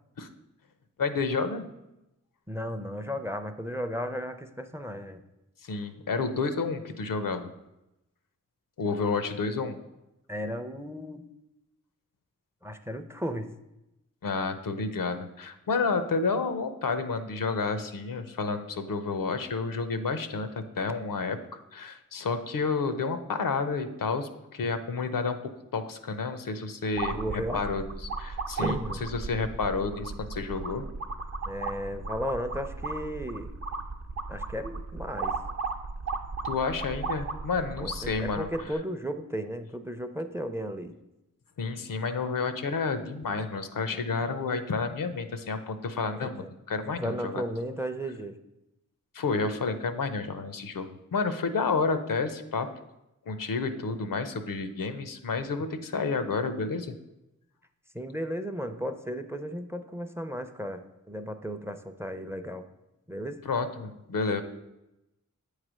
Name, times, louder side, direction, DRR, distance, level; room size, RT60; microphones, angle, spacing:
voice 1, 1.0-1.7 5.6-7.5 8.8-9.8 14.2-20.5 20.7-25.4 25.7-27.1 27.5-30.8 36.4-38.5 41.6-47.4 49.1-52.7 53.3-56.9 63.4-64.4, left 4 dB, 85° left, 9 dB, 0.6 m, -30 dB
voice 2, 2.5-5.2 10.3-11.3 12.6-13.5 27.1-27.6 28.6-29.0 31.5-33.5 34.3-35.3 37.8-40.9 43.9-44.0 46.2-46.5 46.8-48.4 57.9-62.7 63.1-63.4, equal, 10° right, 9 dB, 0.4 m, -35 dB
sound 1, 27.0-38.7, right 4 dB, 50° right, 0.7 m, -35 dB
8.4 x 3.2 x 6.1 m, 0.93 s
wide cardioid pair, 75°, 32 cm